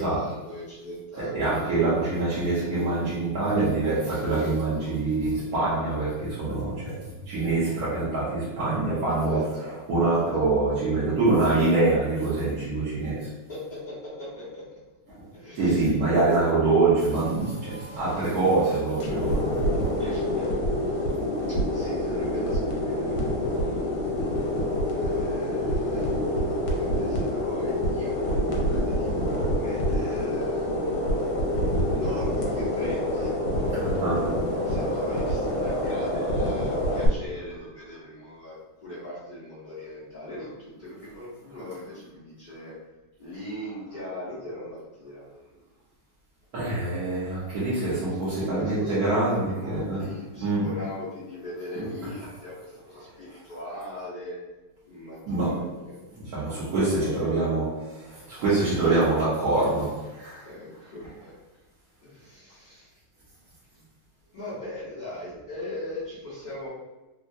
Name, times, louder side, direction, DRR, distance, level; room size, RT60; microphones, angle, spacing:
voice 1, 0.0-1.5 9.2-9.7 10.1-10.5 13.5-14.6 15.1-16.6 20.0-20.5 21.5-23.2 23.6-23.8 24.9-30.7 31.9-33.3 34.6-42.7 43.2-45.5 48.1-54.4 54.8-56.1 56.5-57.1 58.5-58.9 60.4-61.4 62.0-63.0 64.3-66.7, left 1 dB, 40° left, -11 dB, 0.6 m, -40 dB
voice 2, 1.2-9.4 9.9-13.3 15.6-19.4 33.7-34.4 46.5-50.1 50.3-50.8 55.3-55.7 56.2-60.5, right 3 dB, 60° right, -10 dB, 1.0 m, -25 dB
sound 1, 17.4-37.1, equal, 80° left, 1.4 m, -27 dB
3.5 x 2.1 x 2.6 m, 1.1 s
omnidirectional pair, 2.3 m